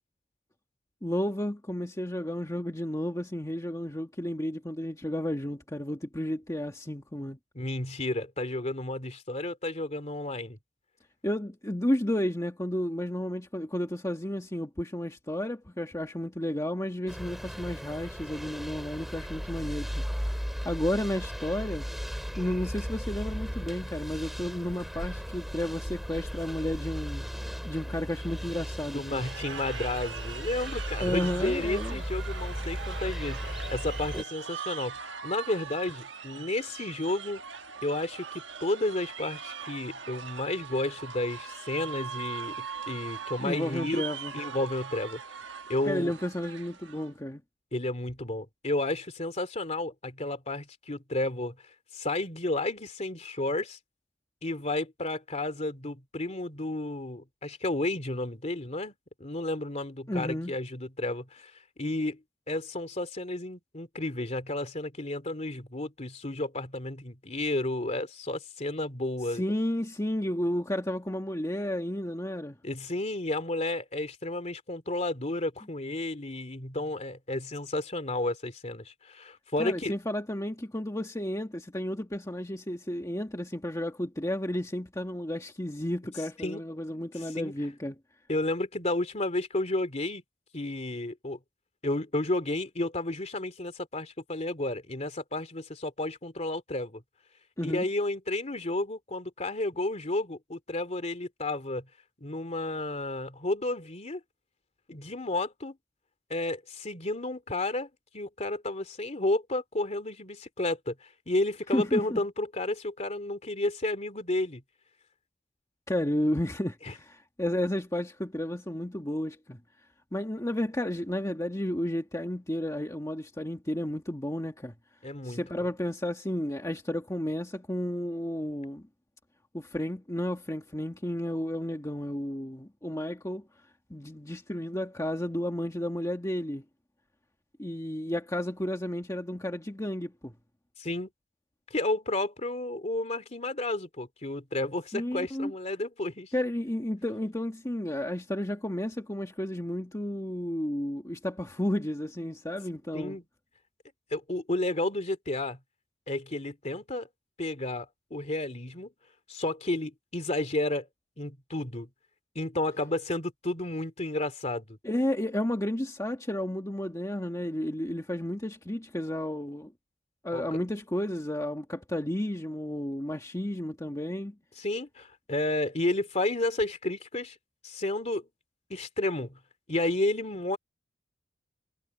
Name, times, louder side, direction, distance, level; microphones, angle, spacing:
voice 1, 1.0-7.4 11.2-21.9 22.4-27.3 27.6-29.2 31.0-32.0 43.4-44.3 45.9-47.4 60.1-60.5 69.3-72.6 79.6-88.0 97.6-97.8 111.7-112.2 115.9-119.6 120.1-124.7 125.2-128.9 129.5-133.5 133.9-136.6 137.6-140.3 144.9-145.5 146.3-153.2 164.8-169.7 170.2-174.4, left 1 dB, 20° left, 1.7 m, -32 dB
voice 2, 7.5-10.6 27.9-28.0 28.9-37.4 37.8-42.6 42.9-44.0 44.3-45.2 45.7-46.1 47.7-51.6 51.9-53.8 54.4-58.9 59.2-61.5 61.8-69.4 72.6-79.9 86.4-86.6 87.1-87.5 88.3-90.2 90.5-91.4 91.8-97.0 97.6-101.9 102.2-104.2 104.9-105.8 106.3-107.9 108.1-111.0 111.3-114.6 116.9-117.0 125.0-125.4 140.8-141.1 141.7-146.3 152.9-153.2 154.1-155.6 156.1-157.1 157.4-158.9 159.3-160.9 161.2-161.9 162.3-164.8 170.3-170.4 174.6-177.4 177.6-178.3 178.7-179.4 179.7-180.6, left 2 dB, 40° left, 2.7 m, -32 dB
sound 1, 17.1-34.2, equal, ahead, 3.7 m, -36 dB
sound 2, 29.1-47.1, right 6 dB, 75° right, 1.3 m, -41 dB
head